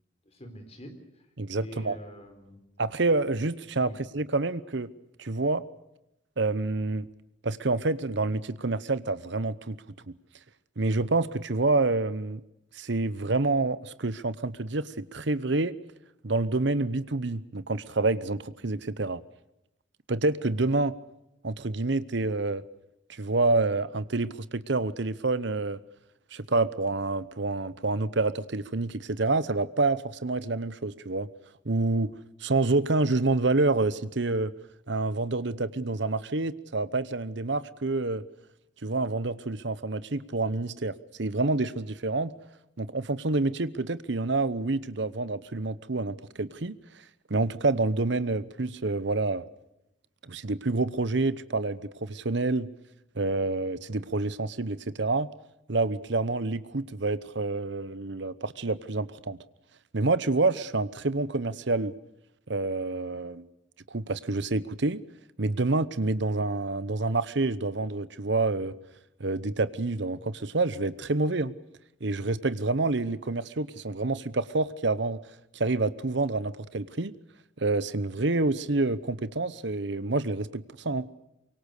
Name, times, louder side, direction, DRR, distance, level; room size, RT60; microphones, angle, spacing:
voice 1, 0.2-1.3 1.6-2.6 3.8-4.0, equal, 30° left, 5 dB, 4.2 m, -46 dB
voice 2, 1.4-2.0 2.8-4.9 5.2-5.6 6.4-7.1 7.4-9.8 10.8-12.4 12.7-15.7 16.2-19.2 20.1-20.9 21.4-22.6 23.1-25.8 26.3-31.3 31.6-34.5 34.9-38.2 38.8-42.3 42.8-46.8 47.3-49.4 50.2-52.7 53.1-55.3 55.7-59.4 59.9-61.9 62.5-63.5 63.9-65.0 65.4-68.7 69.2-71.5 72.0-75.2 75.5-77.1 77.6-81.1, right 3 dB, 60° right, 16 dB, 0.9 m, -28 dB
24.5 x 23.0 x 6.7 m, 0.86 s
head